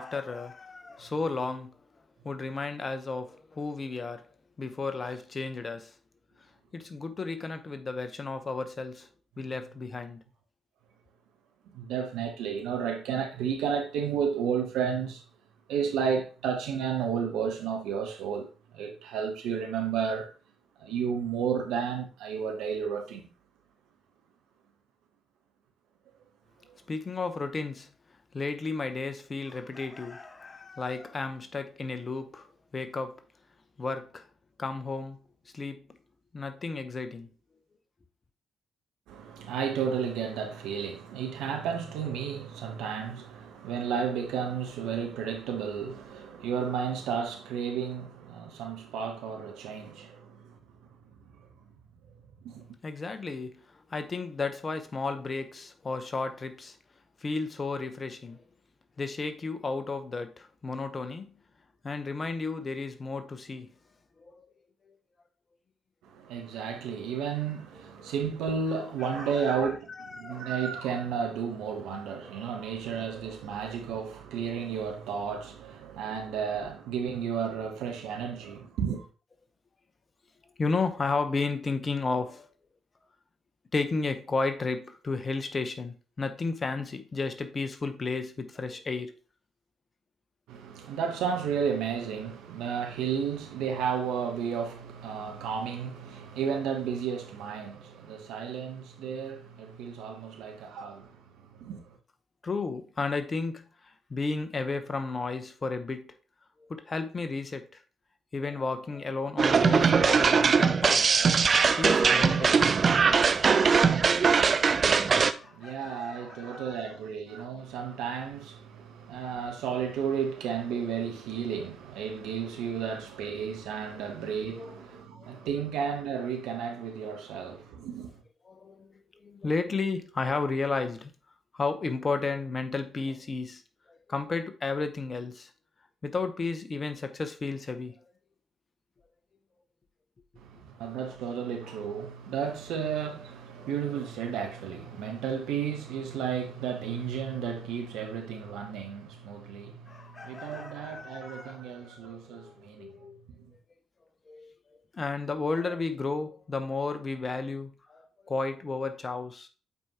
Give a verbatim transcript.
after uh, so long would remind us of who we were before life changed us. It's good to reconnect with the version of ourselves we left behind. Definitely, you know, reconnect, reconnecting with old friends is like touching an old version of your soul. It helps you remember you more than uh, your daily routine. Speaking of routines, lately my days feel repetitive, like I am stuck in a loop. Wake up, work, come home, sleep, nothing exciting. I totally get that feeling. It happens to me sometimes when life becomes very predictable. Your mind starts craving uh, some spark or a change. Exactly. I think that's why small breaks or short trips feel so refreshing. They shake you out of that monotony and remind you there is more to see. Exactly. Even simple one day out, mm, it can uh, do more wonders. You know, nature has this magic of clearing your thoughts and uh, giving your uh, fresh energy. You know, I have been thinking of taking a quiet trip to a hill station. Nothing fancy, just a peaceful place with fresh air. That sounds really amazing. The hills, they have a way of uh, calming even the busiest minds. The silence there, it feels almost like a hug. True, and I think being away from noise for a bit would help me reset. Even walking alone on a peaceful mountain trail feels grounding. Yeah, I totally agree. You know, sometimes uh, solitude it can be very healing. It gives you that space and uh, breathe, uh, think and uh, reconnect with yourself. Lately, I have realized how important mental peace is compared to everything else. Without peace, even success feels heavy. Uh, that's totally true. That's uh, beautiful said actually. Mental peace is like that engine that keeps everything running smoothly. Without that, everything else loses meaning. And the older we grow, the more we value quiet over chaos.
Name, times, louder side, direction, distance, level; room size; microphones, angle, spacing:
voice 1, 0.0-1.8 2.2-4.3 4.6-5.9 6.7-9.1 9.4-10.2 26.9-27.9 28.3-33.2 33.8-34.3 34.6-35.2 35.5-35.9 36.3-37.3 52.8-56.8 57.2-58.4 59.0-61.4 61.8-63.7 64.2-64.4 64.9-65.0 67.0-67.1 68.0-68.1 69.0-70.5 72.1-72.2 72.5-72.6 80.6-82.5 83.7-89.1 102.4-106.2 106.6-107.8 108.3-111.2 111.8-112.6 115.3-117.0 123.9-125.4 128.4-128.9 129.2-131.1 131.5-133.6 133.9-135.5 136.0-138.0 149.9-153.2 154.3-154.5 154.9-159.5, left 4 dB, 40° left, 1.0 m, -33 dB
voice 2, 11.7-15.2 15.7-20.3 20.8-23.3 26.7-26.8 39.1-50.6 52.4-52.7 66.0-79.0 90.5-102.0 115.4-128.2 140.4-153.5, right 7 dB, 70° right, 1.1 m, -33 dB
sound 1, 109.4-115.3, right 5 dB, 45° right, 0.5 m, -21 dB
8.1 x 4.7 x 2.9 m
hypercardioid pair, 40°, 0 cm